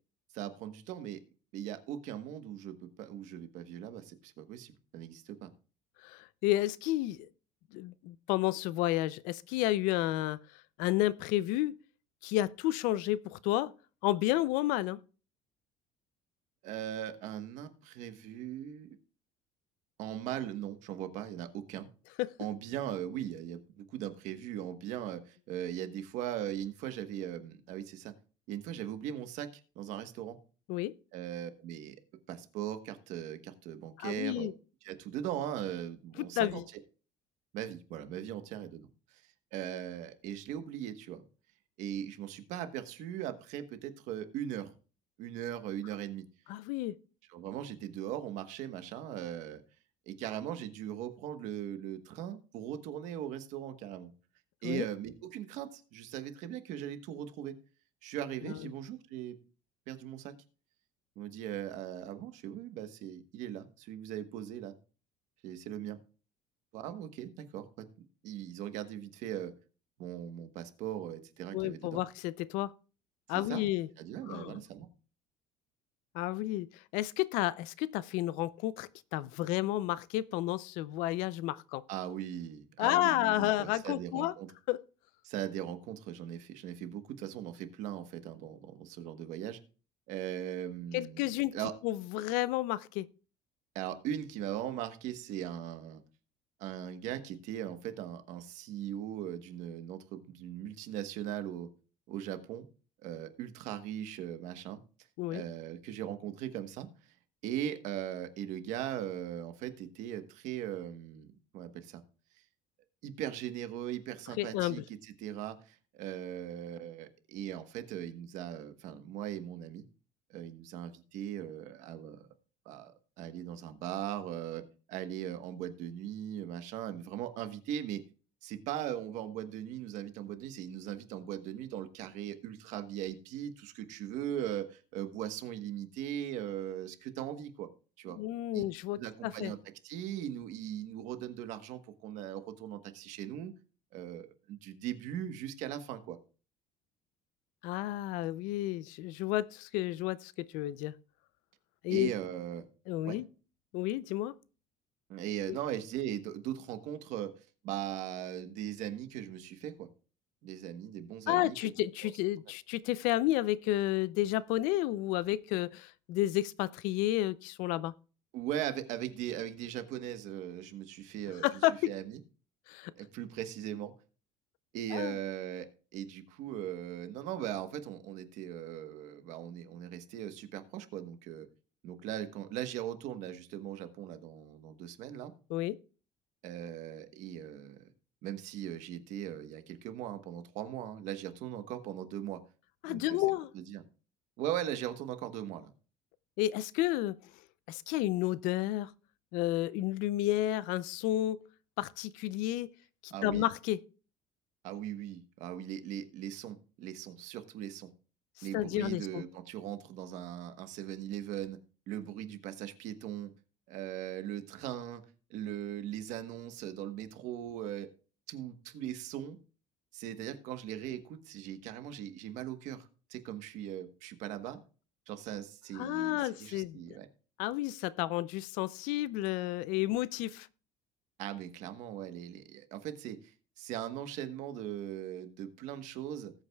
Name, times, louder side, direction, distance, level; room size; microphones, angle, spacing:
voice 1, 0.3-1.2 1.5-5.5 16.6-19.0 20.0-21.9 22.4-28.1 28.5-30.4 31.1-32.0 32.3-34.5 34.8-36.6 37.5-38.8 39.5-41.2 41.8-44.7 45.2-46.2 47.3-49.6 50.1-54.1 54.6-57.5 58.0-59.4 59.9-60.3 61.2-64.7 65.4-66.0 66.7-69.5 70.0-72.0 73.3-73.6 74.0-74.9 81.9-84.5 85.2-89.6 90.1-91.7 93.7-96.0 96.6-101.7 102.1-102.6 103.0-104.8 105.3-107.1 107.4-111.3 111.5-112.0 113.0-119.8 120.3-122.2 122.6-124.6 124.9-128.0 128.4-137.7 138.0-138.2 138.5-138.6 139.0-139.6 139.8-143.5 143.9-146.2 151.9-152.6 153.0-153.2 155.1-157.3 157.6-159.9 160.4-161.5 168.3-171.5 171.9-172.2 173.0-173.9 174.7-181.5 181.8-185.3 186.4-187.9 188.2-192.4 192.9-193.2 193.5-193.8 194.4-195.7 203.1-203.5 204.6-207.9 208.4-211.6 211.9-213.3 213.7-215.0 215.3-217.9 218.3-219.4 219.9-224.6 225.1-227.1 231.2-236.3, right 11 dB, 65° right, 1.2 m, -39 dB
voice 2, 6.0-7.3 7.7-10.4 10.8-11.7 12.2-13.7 14.0-15.0 22.2-22.3 30.7-31.0 34.0-34.5 36.4-36.6 46.5-47.0 54.6-54.9 58.4-58.6 71.5-72.7 73.3-73.9 74.3-74.6 76.1-76.7 76.9-81.8 82.8-84.3 84.7-84.8 90.9-91.6 91.8-93.1 105.2-105.4 114.4-114.8 138.2-139.5 147.6-151.0 151.8-152.1 152.9-153.3 153.7-154.4 155.5-155.6 161.3-167.9 171.4-171.9 172.7-172.9 174.9-175.2 185.5-185.8 192.8-193.5 196.4-197.2 197.7-198.9 199.3-201.4 201.8-202.7 203.0-203.8 208.4-209.2 225.7-226.8 227.4-230.5, left 15 dB, 90° left, 0.5 m, -31 dB
19.0 x 8.2 x 2.3 m
cardioid pair, 175°, 13 cm